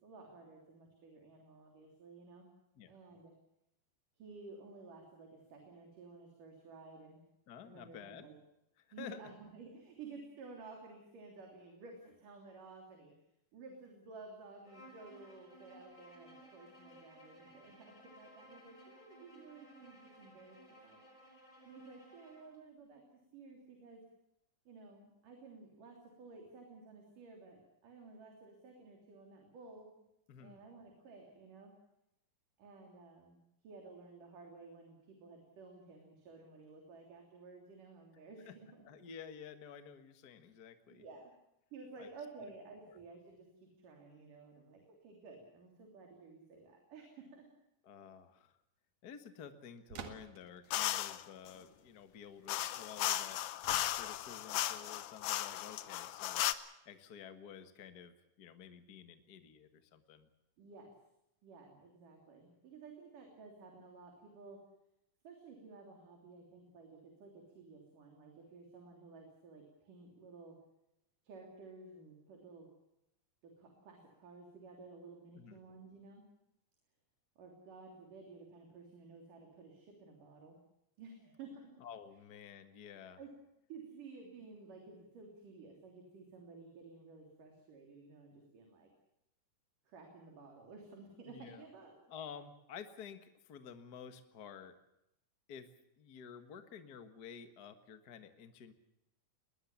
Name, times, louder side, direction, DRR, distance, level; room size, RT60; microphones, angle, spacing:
voice 1, 0.0-2.5 2.9-3.3 4.2-7.2 7.6-8.3 8.9-13.1 13.5-20.6 20.8-21.0 21.6-24.0 24.7-29.9 30.4-31.7 32.6-33.4 33.6-39.0 40.9-41.3 41.7-47.5 60.6-60.9 61.4-64.6 65.2-70.6 71.2-72.7 73.4-76.2 77.4-80.6 81.0-81.8 83.2-83.3 83.7-88.9 89.9-91.9, right 4 dB, 80° right, 2 dB, 4.9 m, -54 dB
voice 2, 7.5-8.3 9.0-9.2 30.3-30.6 38.5-38.6 38.8-41.0 42.0-42.1 42.4-42.5 47.8-48.6 49.0-53.4 53.7-60.3 75.3-75.6 81.8-83.2 91.3-91.6 92.1-94.7 95.5-95.7 96.0-98.7, left 7 dB, 40° left, 9 dB, 1.6 m, -51 dB
Bowed string instrument, 14.6-22.6, equal, 10° left, 4.9 m, -59 dB
sound 1, 49.9-50.6 53.6-54.4, right 6 dB, 60° right, 3.0 m, -49 dB
sound 2, 50.7-51.2 52.5-56.5, left 14 dB, 85° left, 2.5 m, -36 dB
21.0 x 20.5 x 7.2 m, 0.85 s
omnidirectional pair, 3.7 m